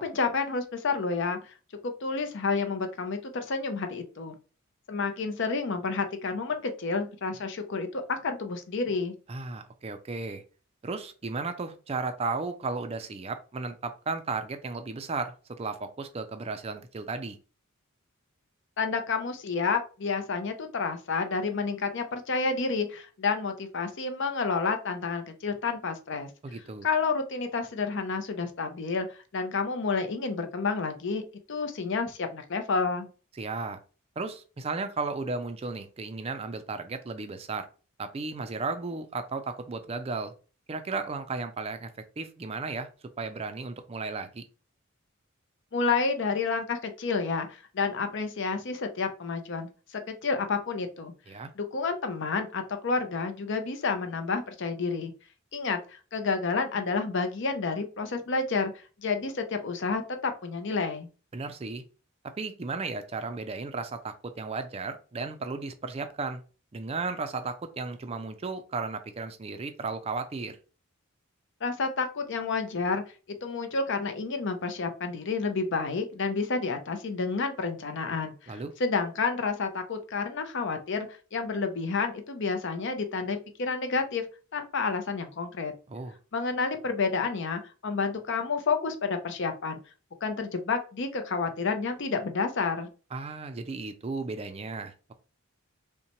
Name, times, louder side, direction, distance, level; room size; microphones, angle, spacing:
voice 1, 0.0-1.5 1.8-4.4 4.9-9.1 18.8-26.3 26.8-31.2 31.5-33.1 45.7-51.1 51.6-55.1 55.5-61.1 71.6-73.0 73.4-84.3 84.5-85.7 86.3-89.8 90.2-92.9, left 4 dB, 55° left, 0.6 m, -30 dB
voice 2, 9.3-10.4 10.8-17.4 26.4-26.9 33.4-33.8 34.2-37.7 38.0-40.3 40.7-41.9 42.2-42.9 43.2-44.4 51.3-51.5 61.3-61.8 62.4-66.4 66.7-70.6 78.5-78.7 85.9-86.1 93.1-95.1, right 4 dB, 30° right, 0.4 m, -34 dB
5.5 x 2.2 x 3.0 m
head